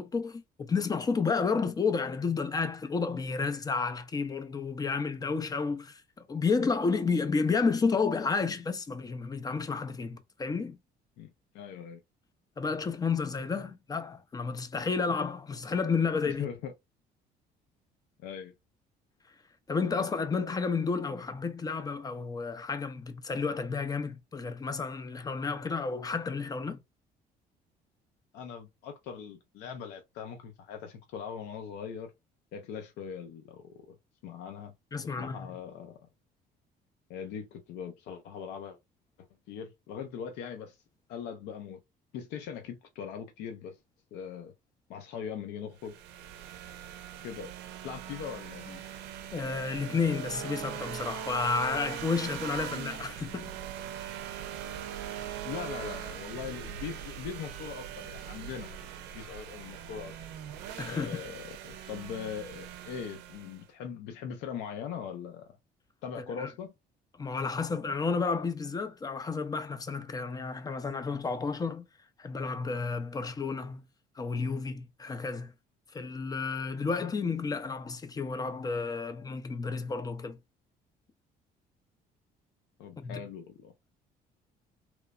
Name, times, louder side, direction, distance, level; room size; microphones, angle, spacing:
voice 1, 0.0-6.0 6.3-10.8 12.6-16.5 19.7-26.8 34.9-35.5 49.3-53.6 60.8-61.2 66.2-66.5 67.2-71.8 72.2-73.9 74.2-75.5 75.9-80.4 83.0-83.2, left 4 dB, 20° left, 0.4 m, -31 dB
voice 2, 11.2-12.0 16.2-16.7 18.2-18.5 28.3-32.1 32.5-34.0 34.2-34.8 35.0-36.0 37.1-38.8 39.2-40.8 41.1-41.8 42.1-43.8 44.1-44.5 44.9-46.0 47.2-47.5 47.8-48.9 55.4-58.7 59.1-60.1 60.9-65.5 66.0-66.7 82.8-83.7, left 7 dB, 90° left, 0.5 m, -41 dB
sound 1, 45.8-63.6, right 10 dB, 90° right, 0.5 m, -41 dB
3.0 x 2.0 x 2.3 m
cardioid pair, 110°, 17 cm